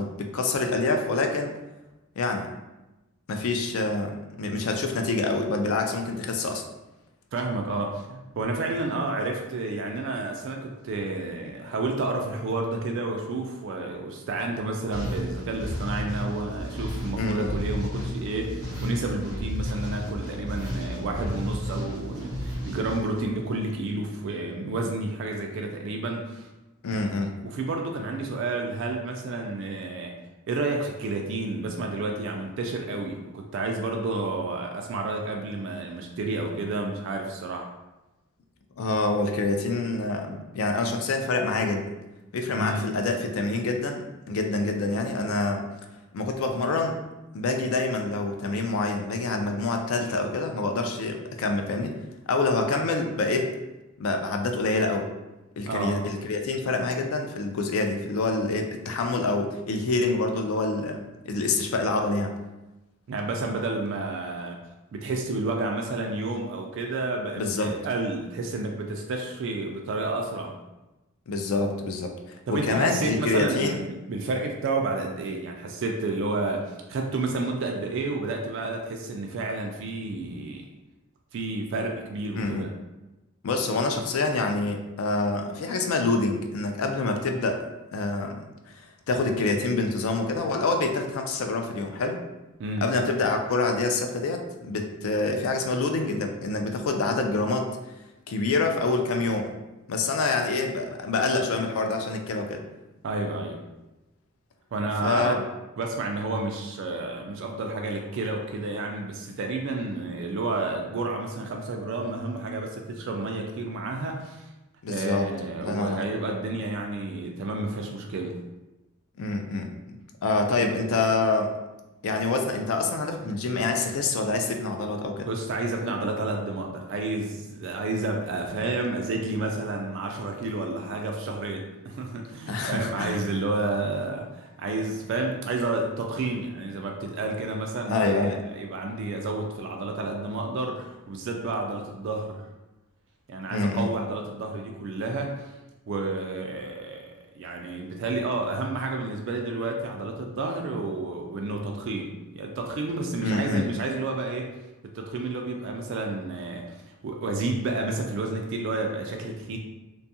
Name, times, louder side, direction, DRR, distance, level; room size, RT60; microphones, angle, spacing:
voice 1, 0.0-1.5 2.2-2.5 3.3-6.6 17.2-17.5 26.8-27.3 38.8-41.8 42.3-45.6 46.1-47.0 47.3-51.9 52.3-53.5 54.0-55.0 55.6-61.0 61.3-62.3 67.4-67.8 71.3-72.1 72.5-73.8 82.4-82.6 83.4-87.6 87.9-88.3 89.1-92.2 92.8-97.7 98.3-99.5 99.9-102.6 105.0-105.4 114.8-115.3 115.6-116.0 119.2-119.7 120.2-121.5 122.0-125.3 132.5-133.2 137.9-138.4 143.5-143.9 153.2-153.7, left 3 dB, 80° left, 4 dB, 0.4 m, -26 dB
voice 2, 7.3-26.5 27.4-30.1 30.5-37.7 42.5-42.8 55.7-56.0 63.1-64.6 64.9-70.5 72.5-80.7 81.3-82.7 92.6-93.0 103.0-103.6 104.7-105.5 105.8-114.5 114.9-118.4 125.3-142.4 143.3-145.5 145.9-154.5 154.8-156.8 157.0-159.6, right 2 dB, 60° right, 1 dB, 0.3 m, -30 dB
sound 1, 14.9-23.8, equal, 20° right, 0.9 m, -33 dB
2.6 x 2.3 x 2.7 m, 1.0 s
head